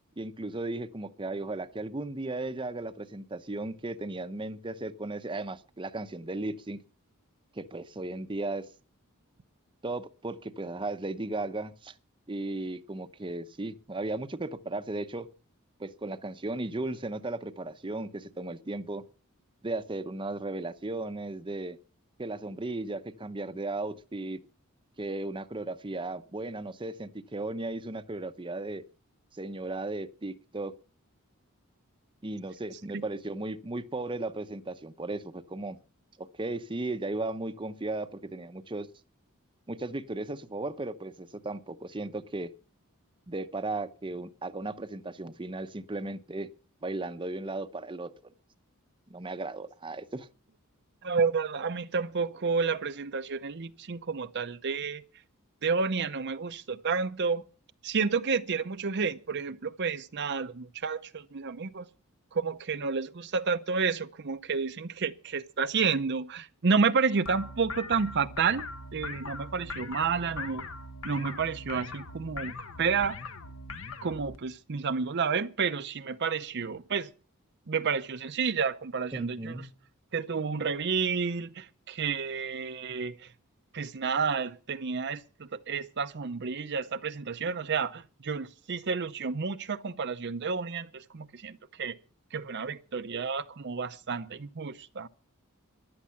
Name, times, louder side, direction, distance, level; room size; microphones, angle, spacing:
voice 1, 0.2-6.8 7.5-8.7 9.8-11.9 12.3-15.3 15.8-19.0 19.6-21.8 22.2-24.4 25.0-28.8 29.3-30.7 32.2-35.8 36.2-38.9 39.7-42.5 43.3-46.5 46.8-48.3 49.1-50.3 79.1-79.7, right 2 dB, 25° right, 0.7 m, -36 dB
voice 2, 51.0-55.0 55.6-57.4 57.8-61.8 62.3-68.6 68.9-70.7 71.0-73.2 74.0-77.1 77.7-79.6 80.1-83.3 83.7-92.0 92.3-95.1, right 5 dB, 55° right, 0.7 m, -30 dB
sound 1, 67.2-74.4, left 3 dB, 65° left, 1.3 m, -41 dB
14.5 x 11.5 x 5.7 m
head